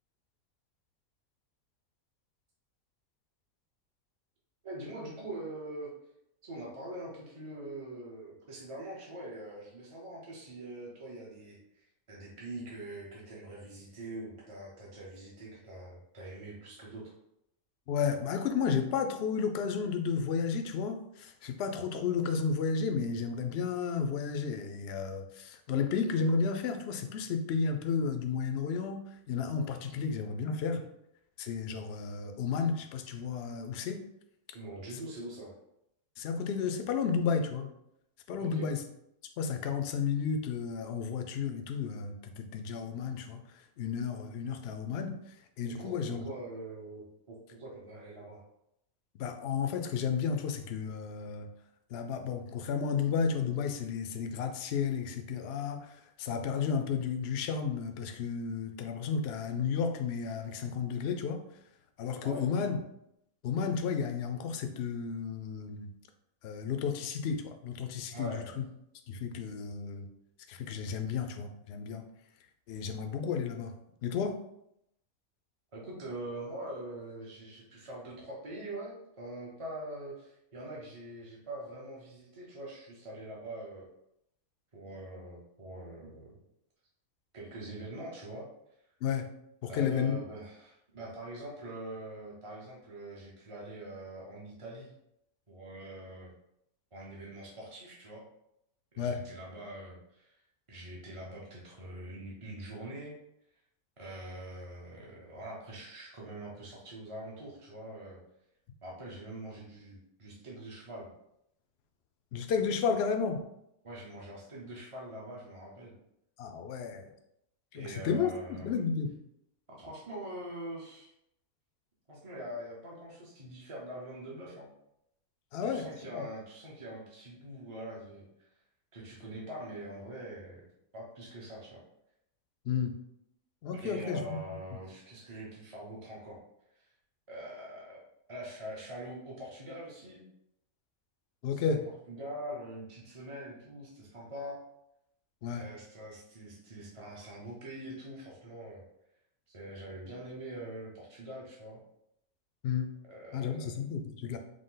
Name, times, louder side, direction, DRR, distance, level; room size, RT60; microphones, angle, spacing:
voice 1, 4.6-5.9 6.4-17.1 30.7-30.8 34.5-35.5 38.4-38.7 45.6-48.4 62.1-62.4 68.1-68.5 75.7-83.8 84.7-86.4 87.3-88.5 89.7-94.9 95.5-96.3 96.9-98.3 98.9-100.4 100.7-103.2 104.0-108.2 108.8-111.1 113.8-115.9 117.7-118.7 119.7-121.1 122.1-124.7 125.6-128.5 128.9-130.7 130.9-131.8 133.7-136.4 136.7-136.9 137.3-138.0 138.3-140.2 141.5-141.8 142.1-144.6 145.6-148.8 149.5-151.8 153.1-153.7, right 1 dB, 30° right, -5 dB, 0.6 m, -44 dB
voice 2, 17.9-30.8 31.4-34.0 36.2-37.7 38.3-38.8 39.4-45.2 45.6-46.3 49.1-51.5 51.9-61.4 62.0-62.8 63.4-65.9 66.4-68.7 69.1-70.1 70.5-72.0 72.7-73.7 74.0-74.4 89.0-89.3 89.6-90.2 99.0-99.3 112.3-113.4 116.4-117.1 117.7-118.3 118.6-119.1 125.5-125.9 126.1-126.3 132.6-132.9 133.6-134.3 141.4-141.9 145.4-145.7 152.6-152.9 153.3-154.4, left 6 dB, 65° left, 7 dB, 0.6 m, -32 dB
4.9 x 2.1 x 3.8 m, 0.79 s
omnidirectional pair, 1.5 m